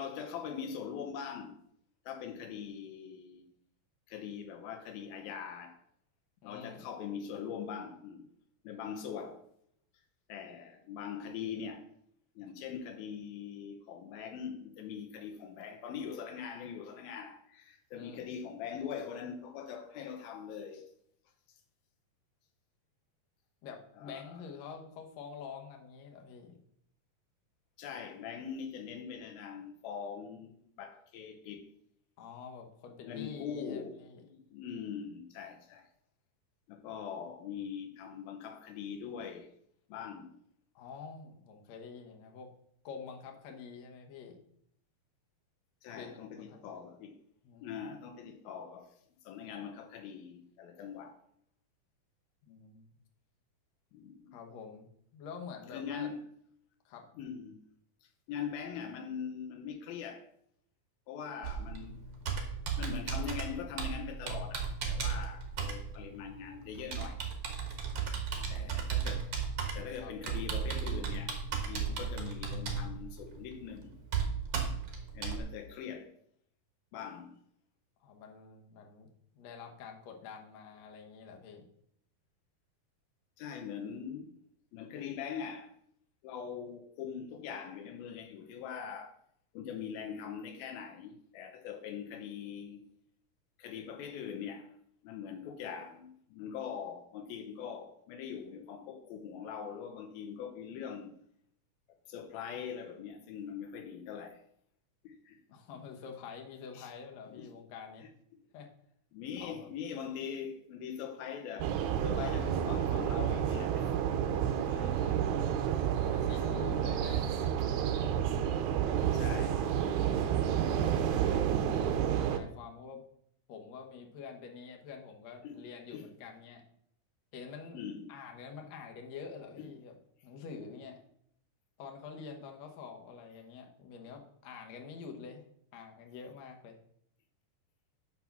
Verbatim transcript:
เราจะเข้าไปมีส่วนร่วมบ้างถ้าเป็นคดีคดีแบบว่าคดีอาญาเราจะเข้าไปมีส่วนร่วมบ้างในบางส่วนแต่บางคดีเนี่ยอย่างเช่นคดีของแบงก์จะมีคดีของแบงก์ตอนนี้อยู่สำนักงานยังอยู่สำนักงานจะมีคดีของแบงก์ด้วยเพราะนั้นเขาก็จะให้เราทำเลยแบบแบงก์คือเขาเขาฟ้องร้องกันนี้เหรอพี่ใช่แบงก์นี่จะเน้นไปในทางฟ้องบัตรเครดิตอ๋อแบบคนเป็นหนี้อืมใช่ใช่แล้วก็มีทำบังคับคดีด้วยบ้างอ๋อผมเคยได้ยินนะพวกกรมบังคับคดีใช่ไหมพี่ใช่ต้องไปติดต่ออีกอ่าต้องไปติดต่อกับสำนักงานบังคับคดีแต่ละจังหวัดครับผมแล้วเหมือนงานครับงานแบงก์อ่ะมันมันไม่เครียดเพราะว่ามันมันเหมือนทำยังไงก็ทำอย่างนั้นเป็นตลอดอ่ะแต่ว่าปริมาณงานจะเยอะหน่อยแต่ถ้าเกิดแต่ถ้าเกิดเป็นคดีประเภทอื่นเนี่ยมันก็จะมีลงทันสูงนิดนึงอันนี้มันจะเครียดบ้างอ๋อมันมันได้รับการกดดันมาอะไรอย่างนี้เหรอพี่ใช่เหมือนเหมือนคดีแบงก์อ่ะเราคุมทุกอย่างอยู่ในมือไงอยู่ที่ว่าคุณจะมีแรงทำในแค่ไหนแต่ถ้าเกิดเป็นคดีคดีประเภทอื่นเนี่ยมันเหมือนทุกอย่างมันก็บางทีมันก็ไม่ได้อยู่ในความควบคุมของเราหรือว่าบางทีก็มีเรื่องเซอร์ไพรส์อะไรแบบนี้ซึ่งมันไม่ค่อยดีเท่าไหร่อ๋อมันเซอร์ไพรส์มีเซอร์ไพรส์ด้วยเหรอพี่วงการนี้มีมีบางทีบางทีเซอร์ไพรส์แต่เซอร์ไพรส์จะเป็นความของเราเองเนี่ยใช่ความว่าผมก็มีเพื่อนเป็นนี้เพื่อนผมก็เรียนอยู่เหมือนกันเนี่ยเห็นมันอ่านเนี่ยมันอ่านกันเยอะเหรอพี่แบบหนังสือเนี่ยตอนเขาเรียนตอนเขาสอบอะไรอย่างเงี้ยเห็นแล้วอ่านกันไม่หยุดเลยอ่านกันเยอะมากเลย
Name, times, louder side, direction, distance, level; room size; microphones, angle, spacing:
voice 1, 0.0-1.6 2.1-3.5 4.1-5.8 6.4-8.3 8.6-9.4 10.3-11.9 12.4-20.9 24.0-24.4 27.8-31.7 33.0-35.9 36.7-39.5 39.9-40.3 45.8-47.2 47.6-48.9 49.2-51.2 53.9-54.3 55.7-56.2 57.2-57.6 58.0-60.3 61.1-62.0 62.8-67.2 68.5-69.3 69.8-73.9 75.1-76.1 76.9-77.4 83.4-84.3 84.7-85.7 86.2-89.1 89.5-92.8 93.6-94.7 95.0-101.1 102.1-104.4 105.0-105.4 106.7-106.9 107.3-107.5 109.1-113.9 114.3-114.4 114.8-114.9 116.4-116.9 119.1-119.6 121.1-121.4 125.4-125.6 125.9-126.1 127.7-128.2 129.6-129.7, left 7 dB, 85° left, 2.8 m, -42 dB
voice 2, 6.4-6.8 17.9-18.2 23.6-26.6 32.2-34.2 40.8-42.5 42.8-44.4 45.9-46.7 47.4-48.0 52.5-52.9 54.3-54.9 55.1-56.1 56.9-57.1 68.5-69.2 70.0-70.1 78.0-79.1 79.4-81.6 105.5-108.1 108.5-108.7 109.4-109.7 114.5-115.3 116.0-117.9 118.6-119.6 120.7-121.6 122.1-123.0 123.5-126.7 127.3-127.8 128.1-130.0 130.2-131.0 131.8-135.4 135.7-136.8, left 6 dB, 65° left, 2.0 m, -47 dB
Computer keyboard, 61.4-75.4, right 6 dB, 60° right, 1.5 m, -35 dB
sound 1, 111.6-122.4, right 9 dB, 80° right, 1.8 m, -30 dB
6.1 x 5.8 x 5.9 m
omnidirectional pair, 4.1 m